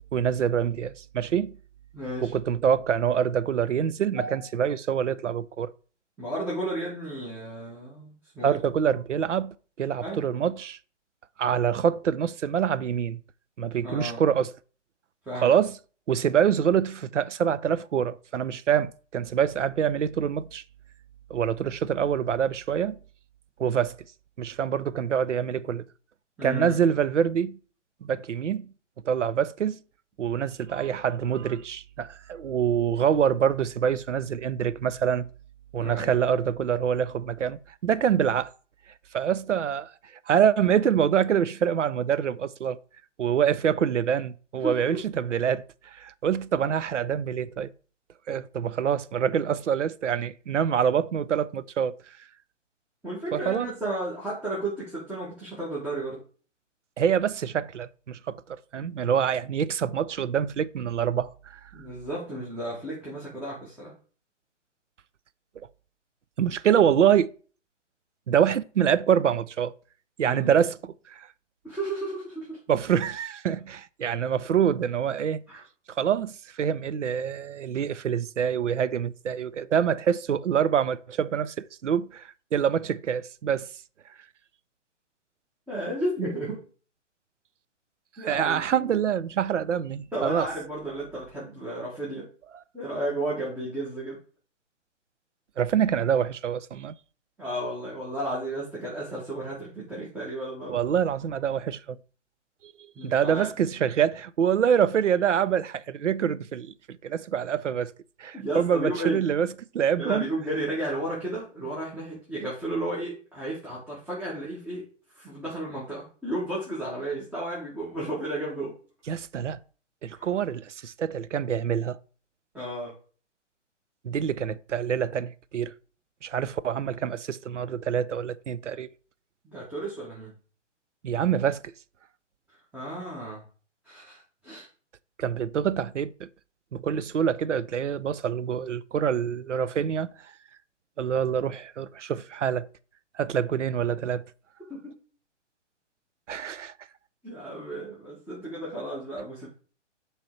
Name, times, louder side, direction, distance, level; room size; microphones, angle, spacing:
voice 1, 0.1-1.5 2.2-5.7 8.4-10.8 11.4-13.2 13.6-14.5 15.4-15.8 16.1-20.6 21.3-23.0 23.6-24.0 24.4-25.8 26.4-27.6 28.0-28.7 29.0-29.8 30.2-35.3 35.7-38.5 39.1-39.9 40.3-42.8 43.2-47.7 48.3-52.2 53.3-53.7 57.0-58.4 58.7-61.3 61.6-61.7 66.4-67.3 68.3-69.7 70.2-71.3 72.7-75.6 76.0-83.7 88.3-90.5 95.6-96.9 100.7-102.0 102.6-102.7 103.0-106.7 107.0-107.9 108.2-109.5 109.7-110.3 119.1-119.6 120.0-122.0 124.0-125.7 126.2-128.9 131.0-131.7 135.2-136.3 136.7-140.1 141.0-142.7 143.2-144.2 146.3-146.7, right 8 dB, 75° right, 0.5 m, -25 dB
voice 2, 1.9-2.3 4.1-4.4 6.2-8.6 10.0-10.2 13.8-14.2 15.2-15.5 26.4-26.8 35.8-36.2 44.6-44.8 53.0-56.2 61.7-63.9 70.2-70.5 71.6-72.6 75.5-75.6 85.7-86.6 88.2-88.9 90.1-92.3 92.7-94.2 97.4-100.8 102.9-103.5 108.3-109.2 110.0-114.9 115.1-118.8 120.1-120.3 122.5-123.0 129.4-130.3 132.7-133.4 133.8-134.7 144.7-145.0 147.2-149.5, right 1 dB, 5° right, 1.1 m, -33 dB
7.5 x 3.2 x 4.3 m
figure-of-eight pair, 130°, 37 cm